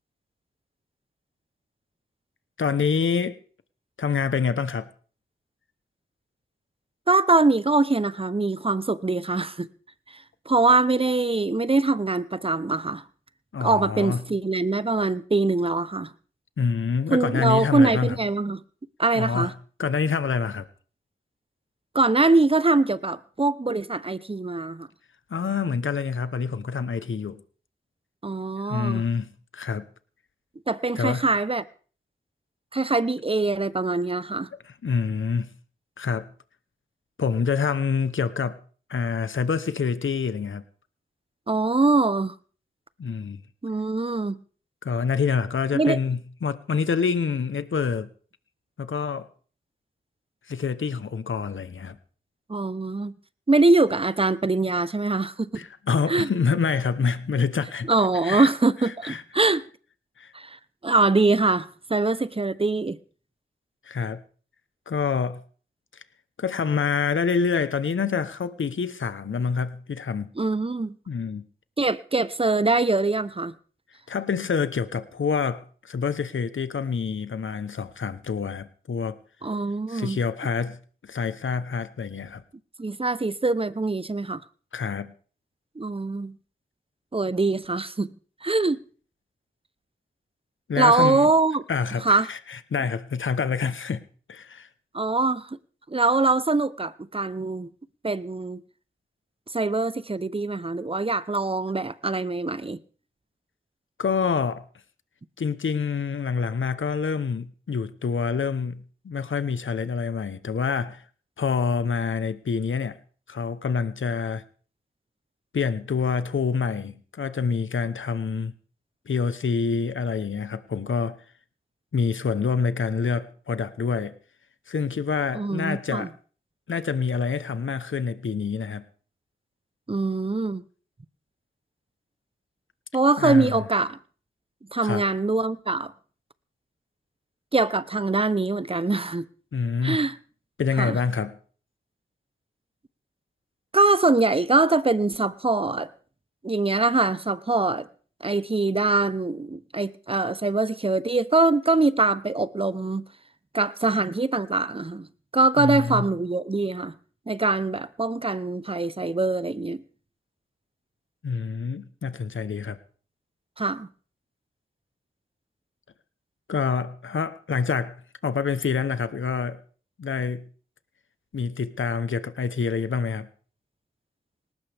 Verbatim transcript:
ตอนนี้ทำงานเป็นไงบ้างครับก็ตอนนี้ก็โอเคนะคะมีความสุขดีค่ะเพราะว่าไม่ได้ไม่ได้ทำงานประจำอะค่ะอ๋อออกมาเป็นฟรีแลนซ์ได้ประมาณปีหนึ่งแล้วอะค่ะอืมคุแล้วณแล้วก่อนหน้านี้ทำคุณไหนเป็นอะไรบ้างครับไงบ้างคะอะไรอ๋อนะคะก่อนหน้านี้ทำอะไรมาครับก่อนหน้านี้ก็ทำเกี่ยวกับพวกบริษัทไอทีมาค่ะอ๋อเหมือนกันเลยนะครับตอนนี้ผมก็ทำไอทีอยู่อ๋ออืมครับแต่เป็นคแต่ว่าล้ายๆแบบคล้ายๆบีเออะไรประมาณเนี้ยค่ะอืมครับผมจะทำเกี่ยวกับอ่า Cyber Security อะไรเงี้ยครับอ๋ออืมอืมก็หน้าที่หลักๆก็จะไม่ได้เป็น Monitoring Network แล้วก็ Security ขององค์กรอะไรอย่างเงี้ยครับ อ๋อไม่ได้อยู่กับอาจารย์ปริญญาใช่ไหมคะ อ๋อไม่ไม่ครับไม่ไม่รู้จัก อ๋อ อ๋อดีค่ะ Cyber Security ครับก็ก็ทำมาได้เรื่อยๆตอนนี้น่าจะเข้าปีที่สามแล้วมั้งครับที่ทอืมำอืมเก็บเก็บเซอร์ได้เยอะหรือยังคะถ้าเป็นเซอร์เกี่ยวกับพวก Cyber Security ก็มีประมาณสองสามตัวครับพวก อ๋อ Secure Pass c i s a Pass อะไรเงี้ยครับซีซ่าซีซึมอะไรพวกนี้ใช่ไหมคะครับอ๋อโอ้ยดีค่ะ แล้วทแล้วำอ่าครับ คะ ได้ครับถามกันแล้วกัน อ๋อแล้วเราสนุกกับการเป็น Cyber Security ไหมคะหรือว่าอยากลองแบบอะไรใหม่ก็จริงๆหลังๆมาก็เริ่มอยู่ตัวเริ่มไม่ค่อยมีชาเลนจ์อะไรใหม่แต่ว่าพอมาในปีนี้เนี่ยเขากำลังจะเปลี่ยนตัวทูใหม่ก็จะมีการทำ พี โอ ซี อะไรอย่างเงี้ยครับผมก็มีส่วนร่วมในการเลือก Product ด้วยซึ่งคิดว่าๆอืมน่าจะค่ะน่าจะมีอะไรให้ทำมากขึ้นในปีนี้นะครับอืม เพราะว่าเคอ่ายมีโอกาสครัทำงานบร่วมกับเกี่ยวกับทางด้านนี้เหมือนกัน อืมเป็น ยังไงค่ะบ้างครับ ก็ส่วนใหญ่ก็จะเป็นซัพพอร์ตอย่างเงี้ยแหละค่ะซัพพอร์ตไอทีด้านไอเอ่อไซเบอร์ซิเคียวริตี้ก็ก็มีตามไปอบรมกับสถานที่ต่างๆอะค่ะก็อืก็ได้ความรู้มเยอะดีค่ะในการแบบป้องกันภัยไซเบอร์อะไรอย่างเงี้ยอืมน่าสนใจดีครับค่ะก็เพราะหลังจากออกมาเป็นฟรีแลนซ์นะครับก็ได้มีติดตามเกี่ยวกับไอทีอะไรบ้างไหมครับ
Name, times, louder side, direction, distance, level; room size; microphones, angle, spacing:
voice 1, 2.6-3.4 4.0-4.9 13.5-14.2 16.6-18.2 19.1-19.5 19.8-20.6 25.3-27.4 28.7-29.8 31.0-31.2 34.7-35.5 36.0-36.3 37.2-38.6 38.9-40.6 43.0-43.4 44.8-48.1 48.8-49.3 50.5-52.0 55.5-57.9 58.2-58.5 59.0-59.2 60.2-60.3 63.8-64.2 64.9-65.4 66.4-70.3 71.1-71.4 74.1-79.2 79.9-82.4 84.7-85.1 90.7-91.3 91.7-94.0 94.3-94.7 104.0-104.6 105.4-111.0 111.4-113.0 113.3-114.4 115.5-118.5 119.1-121.2 121.9-124.1 124.7-126.1 126.7-128.8 133.2-133.6 134.8-135.0 139.5-140.0 140.6-141.4 155.6-156.1 161.2-162.8 166.5-168.0 168.2-169.6 170.0-170.4 171.3-173.3, left 5 dB, 90° left, 1.0 m, -26 dB
voice 2, 7.1-9.7 10.1-13.0 13.6-16.1 17.1-18.6 19.0-19.5 21.9-24.9 28.2-29.0 30.7-31.6 32.7-34.5 41.5-42.3 43.6-44.4 45.7-46.0 52.5-53.1 53.5-55.5 56.1-56.3 57.9-59.6 60.3-63.0 70.4-70.9 71.8-73.5 79.4-80.2 82.8-84.4 85.8-86.3 87.1-88.1 88.4-88.8 90.8-91.6 92.0-92.3 94.9-95.5 95.9-97.7 98.0-98.6 99.5-102.8 125.3-126.1 129.9-130.6 132.9-134.0 134.7-135.9 137.5-139.2 139.8-140.1 140.8-141.0 143.7-145.9 146.4-147.9 148.2-153.0 153.5-155.1 155.3-156.9 157.3-159.8 163.6-163.9, right 3 dB, 30° right, 0.8 m, -23 dB
19.5 x 18.0 x 3.5 m
cardioid pair, 50°, 20 cm